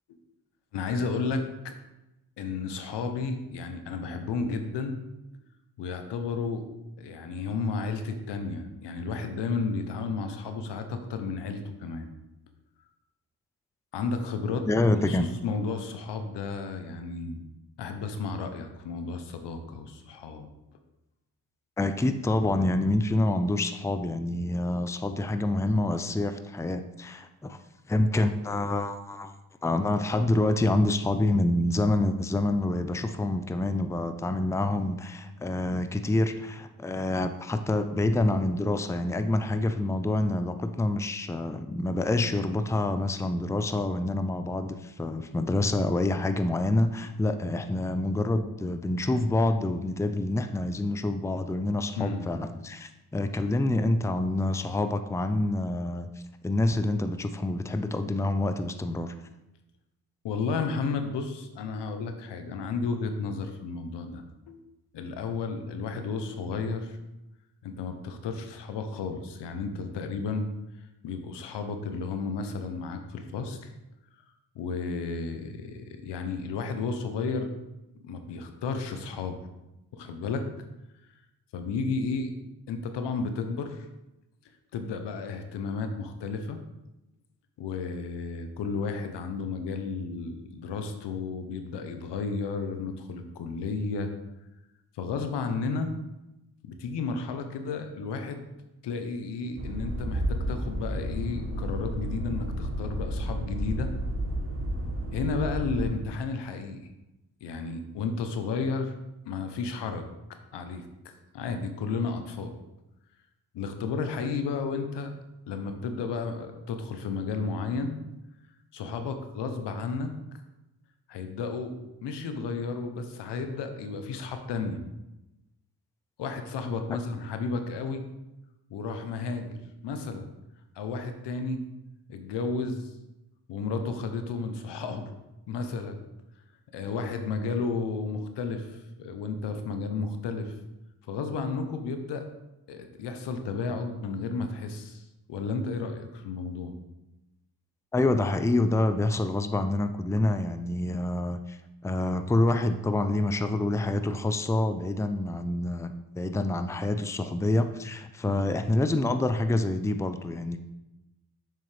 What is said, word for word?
انا عايز اقول لك ان صحابي يعني انا بحبهم جدا، ويعتبروا يعني هم عيلتي التانية. يعني الواحد دايما بيتعامل مع اصحابه ساعات اكتر من عيلته كمان. عندك خبرات يا ده كان بخصوص موضوع الصحاب ده؟ يعني احب اسمع رأيك في موضوع الصداقة والصحاب. أكيد طبعا. يعني مين فينا ما عندوش صحاب؟ يعني آه، الصحاب دي حاجة مهمة وأساسية في الحياة. يمكن آه، أنا لحد دلوقتي عندي صحابي من زمن الزمن، وبشوفهم كمان وبتعامل معاهم آه، كتير. آه، حتى بعيدا عن الدراسة، يعني أجمل حاجة في الموضوع إن علاقتنا مش آه، ما بقاش يربطها مثلا دراسة وإننا مع بعض في في مدرسة أو أي حاجة معينة. لا، إحنا مجرد بنشوف بعض وبنتقابل إن إحنا عايزين نشوف بعض وإننا صحاب فعلا. امم آه، كلمني انت عن صحابك وعن آه، الناس اللي انت بتشوفهم وبتحب تقضي معاهم وقت باستمرار. والله يا محمد، بص انا هقول لك حاجة. انا عندي وجهة نظر في الموضوع ده. الاول، الواحد وهو صغير انت ما بتختارش صحابك خالص. يعني انت تقريبا بيبقوا صحابك اللي هم مثلا معاك في الفصل. ويعني الواحد وهو صغير ما بيختارش صحابه، واخد بالك؟ فبيجي ايه، انت طبعا بتكبر، تبدأ بقى اهتمامات مختلفة، وكل واحد عنده مجال دراسته بيبدأ يتغير، ندخل الكلية. فغصب عننا بتيجي مرحلة كده الواحد تلاقي ايه ان انت محتاج تاخد بقى ايه قرارات جديدة، انك تختار بقى اصحاب جديدة. هنا بقى الامتحان الحقيقي. يعني وانت صغير ما فيش حرج عليك، عادي، كلنا اطفال. الاختبار الحقيقي بقى وانت لما بتبدأ بقى تدخل في مجال معين، صحابك غصب عنك هيبدأوا مش يتغيروا، بس هيبدأ يبقى في صحاب تانية. واحد صاحبك مثلا حبيبك قوي وراح مهاجر مثلا، او واحد تاني اتجوز ومراته خدته من صحابه مثلا. آه، واحد مجاله مختلف وانت في مجال مختلف، فغصب عنكم بيبدأ آه، يحصل تباعد من غير ما تحس. ولا انت ايه رأيك في الموضوع؟ ايوه، ده حقيقي وده بيحصل غصب عننا كلنا. يعني آه، آه، كل واحد طبعا ليه مشاغله وليه حياته الخاصة بعيدا عن بعيدا عن حياته الصحوبية. فاحنا لازم نقدر حاجة زي دي برضو. يعني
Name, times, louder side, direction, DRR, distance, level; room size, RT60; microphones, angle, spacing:
voice 1, 0.7-1.7 2.4-5.0 5.8-6.6 7.0-12.1 13.9-14.7 15.1-17.4 17.8-20.5 52.0-52.3 60.2-64.6 64.9-67.0 67.6-70.5 71.0-73.7 74.5-77.5 78.0-79.4 79.9-80.5 81.5-82.3 82.7-83.9 84.7-86.6 87.6-94.1 94.9-95.9 96.6-98.4 98.8-103.9 105.1-106.9 107.4-108.9 109.2-110.0 110.5-112.5 113.5-115.1 115.5-118.0 118.7-120.1 121.1-121.8 122.0-124.8 126.2-128.0 128.7-129.6 129.8-130.3 130.7-131.6 132.1-132.9 133.5-135.1 135.5-136.0 136.7-140.5 141.1-142.3 142.7-146.7 158.3-158.5, left 4 dB, 85° left, 7 dB, 0.9 m, -32 dB
voice 2, 14.7-15.3 21.8-27.6 27.9-29.3 29.6-56.1 56.4-59.2 147.9-160.6, left 2 dB, 5° left, 9 dB, 0.5 m, -27 dB
sound 1, 99.6-105.9, equal, 30° right, 1.7 m, -31 dB
6.8 x 6.4 x 3.4 m, 0.94 s
cardioid pair, 60°, 41 cm